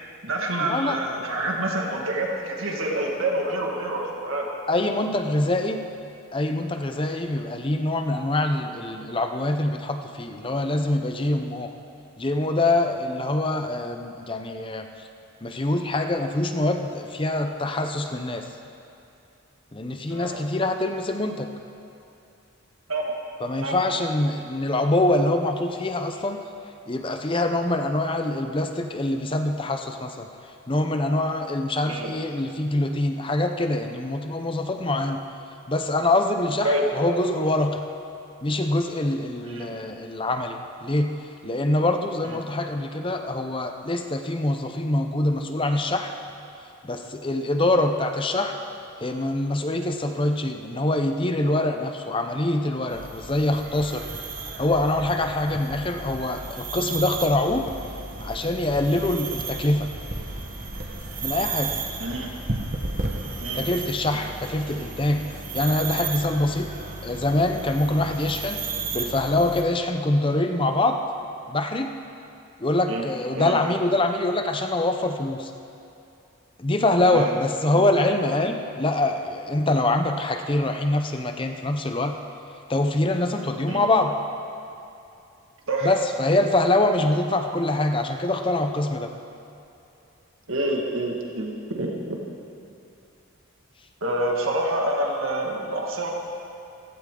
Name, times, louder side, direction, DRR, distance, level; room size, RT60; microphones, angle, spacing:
voice 1, 0.0-4.5 20.1-20.4 22.9-23.2 23.6-23.8 31.8-32.1 36.6-36.9 39.4-39.7 42.2-42.4 62.0-62.3 63.4-63.7 64.1-64.2 72.9-73.0 73.3-73.6 77.1-77.4 77.8-77.9 83.7-83.9 85.7-85.9 90.5-92.2 94.0-96.1, right 1 dB, 65° right, 0 dB, 1.9 m, -27 dB
voice 2, 0.6-1.0 4.7-5.8 6.3-11.7 12.2-14.9 15.4-18.4 19.7-21.5 23.4-26.4 26.9-30.3 30.7-35.2 35.7-37.8 38.4-41.2 41.4-46.1 46.8-48.6 49.0-54.1 54.6-57.7 58.2-59.9 61.2-61.8 63.6-65.3 65.5-66.7 67.0-68.6 68.9-71.0 71.5-71.9 72.6-75.5 76.6-82.2 82.7-84.1 85.8-89.1, left 2 dB, 25° left, 6 dB, 0.6 m, -24 dB
sound 1, 52.9-69.6, right 4 dB, 40° right, 1.2 m, -34 dB
15.5 x 15.5 x 3.9 m, 2.6 s
head